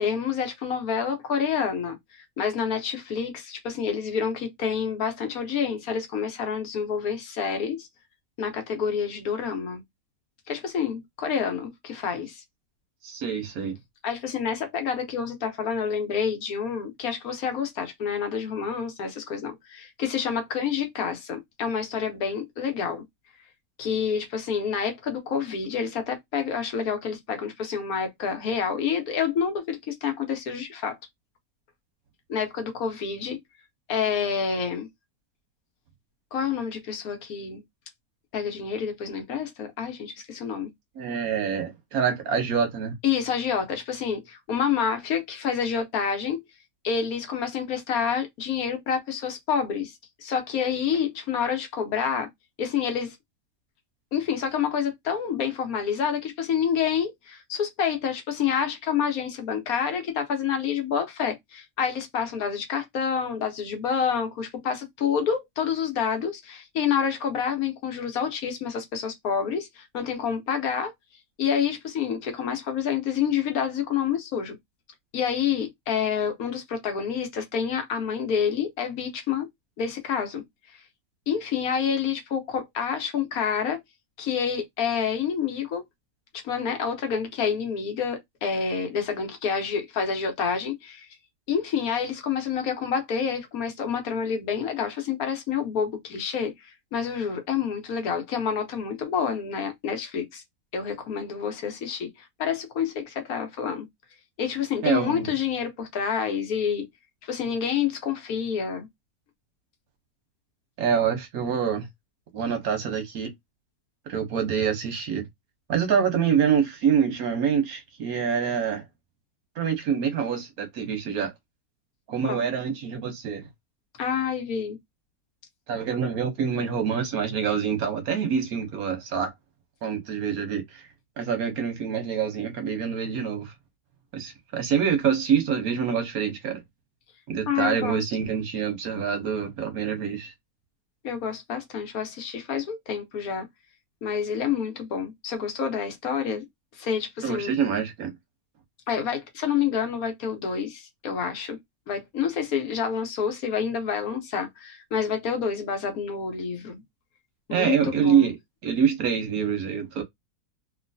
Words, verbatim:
termos é, tipo, novela coreana. Mas na Netflix, tipo assim, eles viram que tem bastante audiência. Eles começaram a desenvolver séries na categoria de dorama. Que é, tipo assim, coreano que faz. Sei, sei. Aí, tipo assim, nessa pegada que você tá falando, eu lembrei de um que acho que você ia gostar. Tipo, não é nada de romance, essas coisas não. Que se chama Cães de Caça. É uma história bem legal. Que, tipo assim, na época do Covid, eles até pegam, eu acho legal que eles pegam, tipo assim, uma época real. E eu não duvido que isso tenha acontecido de fato. Na época do Covid, é... qual é o nome de pessoa que pega dinheiro e depois não empresta? Ai, gente, esqueci o nome. É... Caraca, agiota, né? Isso, agiota. Tipo assim, uma máfia que faz agiotagem, eles começam a emprestar dinheiro para pessoas pobres. Só que aí, tipo, na hora de cobrar, assim, eles... Enfim, só que é uma coisa tão bem formalizada que, tipo assim, ninguém suspeita. Tipo assim, acha que é uma agência bancária que tá fazendo ali de boa fé. Aí eles passam dados de cartão, dados de banco, tipo, passa tudo, todos os dados. E aí, na hora de cobrar, vem com juros altíssimos essas pessoas pobres, não tem como pagar. E aí, tipo assim, ficam mais pobres ainda, endividados e com o nome sujo. E aí, é, um dos protagonistas tem a, a mãe dele, é vítima desse caso. Enfim, aí ele, tipo, acha um cara que é inimigo, tipo, né, a outra gangue que é inimiga é, dessa gangue que agi, faz agiotagem. Enfim, aí eles começam meio que a combater, aí fica uma, uma trama ali bem legal. Tipo assim, parece meio bobo, clichê, mas eu juro, é muito legal. E tem uma nota muito boa na Netflix. Eu recomendo você assistir. Parece com isso aí que você tava falando. E, tipo assim, tem é, muito eu... dinheiro por trás e, tipo assim, ninguém desconfia. É, eu acho que eu vou, vou anotar essa daqui pra eu poder assistir. Mas eu tava também vendo um filme ultimamente que era... Provavelmente um filme bem famoso, você deve ter visto já. Como Eu Era Antes de Você. Ai, vi. Tava querendo ver um filme mais de romance, mais legalzinho e tal. Até revi esse filme pela, sei lá, quantas vezes já vi. Mas tava vendo que era um filme mais legalzinho, eu acabei vendo ele de novo. Mas é sempre que eu assisto, às vezes um negócio diferente, cara. Um detalhe ah, assim que eu não tinha observado pela primeira vez. Eu gosto bastante. Eu assisti faz um tempo já. Mas ele é muito bom. Você gostou da história? Você, tipo assim... Eu gostei demais, cara. É, vai, se eu não me engano, vai ter o dois, eu acho. Vai, não sei se já lançou, se ainda vai lançar. Mas vai ter o dois, baseado no livro. É, eu, eu li, eu li os três livros aí. Eu tô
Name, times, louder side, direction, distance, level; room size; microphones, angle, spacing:
voice 1, 0.0-7.9 8.4-9.8 10.5-12.4 14.0-23.0 23.8-31.0 32.3-33.4 33.9-34.9 36.3-37.6 38.3-40.7 43.0-46.4 46.8-52.3 52.6-53.2 54.1-70.9 71.4-74.6 75.1-79.5 79.8-80.4 80.7-80.8 81.3-83.8 84.2-85.8 86.4-91.1 91.5-100.4 100.7-103.9 104.4-106.9 107.2-108.9 122.3-122.4 124.0-124.8 137.5-138.3 141.0-143.5 144.0-146.5 146.7-147.5 148.9-151.6 151.9-156.8 157.5-158.3, left 7 dB, 75° left, 1.3 m, -28 dB
voice 2, 13.0-13.8 41.0-42.9 104.8-105.3 110.8-111.9 112.3-113.3 114.1-115.3 115.7-118.8 119.6-121.3 122.1-123.5 125.7-129.3 129.8-130.9 131.2-133.5 134.1-136.6 137.3-140.3 147.2-148.1 157.5-158.4 158.6-160.0, right 7 dB, 75° right, 1.3 m, -26 dB
3.1 x 2.7 x 2.6 m
omnidirectional pair, 1.5 m